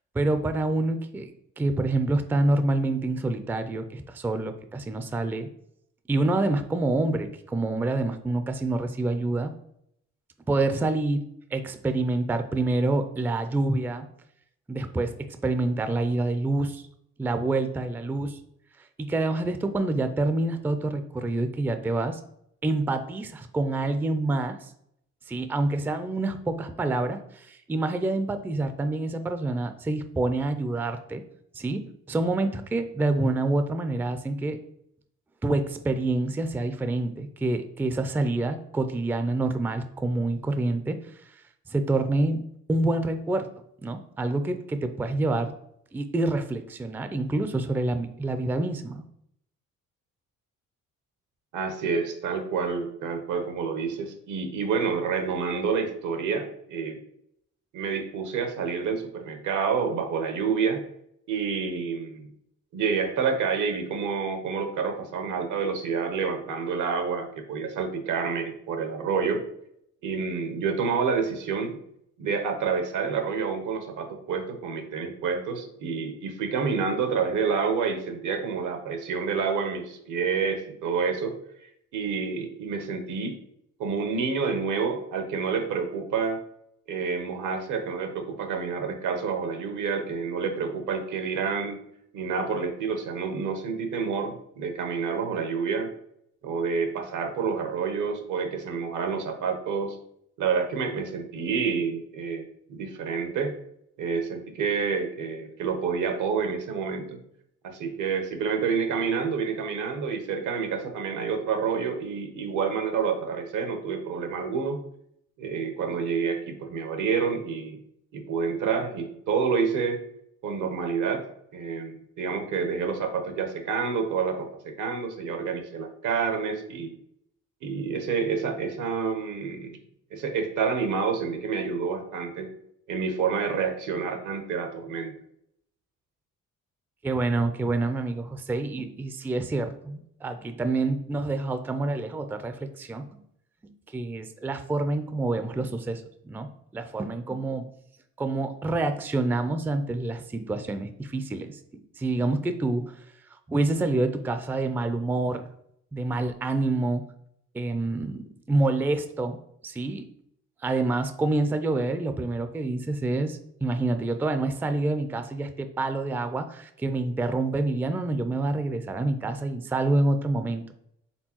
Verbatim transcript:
Pero para uno que, que, por ejemplo, está normalmente en solitario, que está solo, que casi no sale, y uno además como hombre, que como hombre además uno casi no recibe ayuda, poder salir, experimentar primero la lluvia, después experimentar la ida de luz, la vuelta de la luz, y que además de esto cuando ya terminas todo tu recorrido y que ya te vas, empatizas con alguien más, ¿sí? Aunque sean unas pocas palabras, y más allá de empatizar, también esa persona se dispone a ayudarte, ¿sí? Son momentos que de alguna u otra manera hacen que tu experiencia sea diferente, que, que esa salida cotidiana, normal, común y corriente se torne un buen recuerdo, ¿no? Algo que, que te puedas llevar y, y reflexionar incluso sobre la, la vida misma. Así es, tal cual, tal cual como lo dices. Y, y bueno, retomando la historia, eh, me dispuse a salir del supermercado bajo la lluvia y llegué hasta la calle y vi cómo, cómo los carros pasaban a alta velocidad levantando el agua que podía salpicarme por el arroyo. Y mm, yo he tomado la decisión de atravesar el arroyo aún con los zapatos puestos, con mis tenis puestos, y, y fui caminando a través del agua y sentía como la presión del agua en mis pies y todo eso, y, y me sentí como un niño de nuevo al que no le preocupa eh, mojarse, al que no le preocupa caminar descalzo bajo la lluvia, al que no le preocupa el qué dirán, ni nada por el estilo. O sea, no, no sentí temor de caminar bajo la lluvia o de pasar por los arroyos o de que se me mojaran los zapatos. La verdad es que me, me sentí eh, diferente, eh, sentí que, que, que lo podía todo en ese momento. Así que simplemente vine caminando, vine caminando y cerca de mi casa también hay otro arroyo y igual manera lo atravesé, no tuve problema alguno. Eh, cuando llegué aquí pues me abrieron y, y pude entrar y todo lo hice con normalidad. Eh, digamos que dejé los zapatos ya secando, toda la ropa secándose, ya organicé las carnes y, y ese, esa, esa, mm, ese estar animado sentí que me ayudó bastante en mi forma de reaccionar ante la tormenta. Qué bueno, qué bueno, mi amigo José. Y, y sí es cierto, aquí también nos deja otra moraleja, otra reflexión, que es la forma en cómo vemos los sucesos, ¿no? La forma en cómo, cómo reaccionamos ante las situaciones difíciles. Si digamos que tú hubieses salido de tu casa de mal humor, de mal ánimo, em, molesto, ¿sí? Además comienza a llover y lo primero que dices es, imagínate, yo todavía no he salido de mi casa y ya este palo de agua que me interrumpe mi día, no, no, yo me voy a regresar a mi casa y salgo en otro momento.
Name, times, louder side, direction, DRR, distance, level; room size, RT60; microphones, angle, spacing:
voice 1, 0.1-1.3 1.6-5.5 6.1-9.5 10.5-11.3 11.5-14.1 14.7-16.8 17.2-18.4 19.0-22.2 22.6-24.7 25.3-31.2 31.5-34.6 35.4-41.0 41.7-42.4 42.7-43.5 43.8-45.5 45.9-49.0 137.0-143.2 143.6-146.5 146.7-147.7 148.2-152.9 153.5-155.5 155.9-157.0 157.5-158.2 158.5-159.4 159.6-160.1 160.6-170.7, right 2 dB, 5° right, 9 dB, 0.3 m, -27 dB
voice 2, 51.5-57.0 57.7-60.8 61.3-62.3 62.7-69.4 70.0-71.8 72.2-81.3 81.6-83.4 83.8-86.4 86.9-91.8 92.1-95.9 96.4-100.0 100.4-103.5 104.0-107.2 107.6-114.8 115.4-117.8 118.1-120.0 120.4-121.2 121.5-126.9 127.6-129.8 130.1-132.5 132.9-135.1, right 5 dB, 80° right, 6 dB, 0.9 m, -28 dB
4.5 x 3.5 x 2.9 m, 0.73 s
cardioid pair, 90°, 30 cm